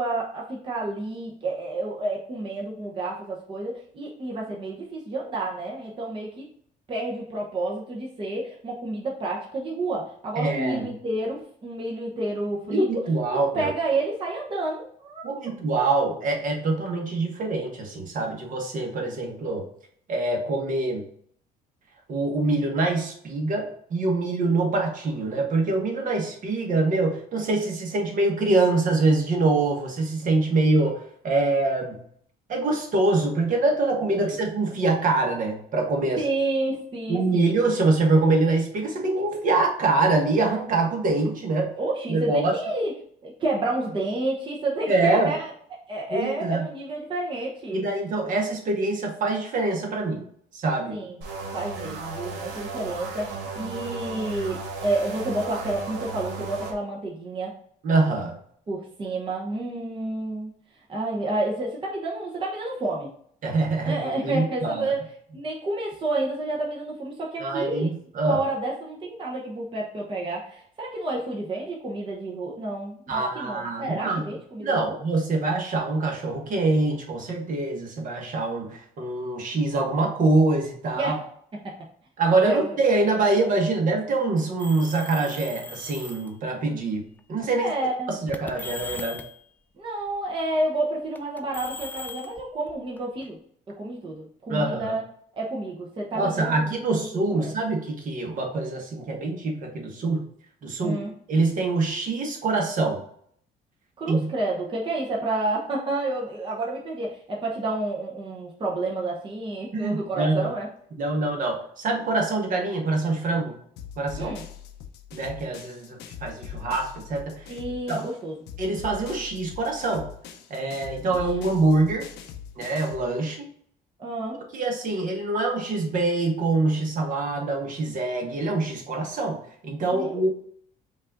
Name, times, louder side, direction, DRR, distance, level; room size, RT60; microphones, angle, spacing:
voice 1, 0.0-6.5 6.9-12.9 13.5-15.3 34.2-34.3 36.2-37.5 41.8-42.9 43.2-45.5 45.9-47.8 50.9-51.2 51.5-57.6 58.7-60.5 60.9-63.1 63.8-65.1 65.3-67.9 68.2-75.0 81.0-81.3 81.6-81.8 82.4-82.8 87.5-88.1 89.8-93.4 93.7-95.0 95.4-97.5 100.8-101.1 104.0-110.7 114.1-114.4 117.5-118.3 124.0-124.4 129.9-130.3, right 2 dB, 30° right, -3 dB, 0.9 m, -30 dB
voice 2, 10.4-10.9 12.7-13.7 15.2-19.7 20.1-21.0 22.1-32.0 32.5-36.2 37.1-41.7 42.1-42.5 44.9-45.3 46.1-46.7 47.7-50.2 50.5-51.0 57.8-58.4 63.4-64.9 67.4-68.4 73.1-74.3 74.6-81.2 82.2-87.7 88.1-89.2 94.5-94.9 96.1-100.3 100.6-101.0 101.3-103.0 104.1-104.3 109.7-110.5 110.9-113.6 114.0-114.3 115.1-117.6 117.9-118.1 118.6-120.1 120.5-122.1 122.6-123.5 124.5-130.3, right 2 dB, 50° right, 2 dB, 1.2 m, -24 dB
sound 1, 51.2-56.7, right 3 dB, 90° right, 1.2 m, -35 dB
sound 2, 84.6-86.3 87.2-87.5 88.3-89.4 91.2-93.3, left 3 dB, 10° left, 0.4 m, -39 dB
sound 3, 113.8-118.2 118.5-123.1, left 8 dB, 80° left, 0.6 m, -42 dB
5.3 x 2.6 x 3.6 m, 0.63 s
cardioid pair, 110°, 17 cm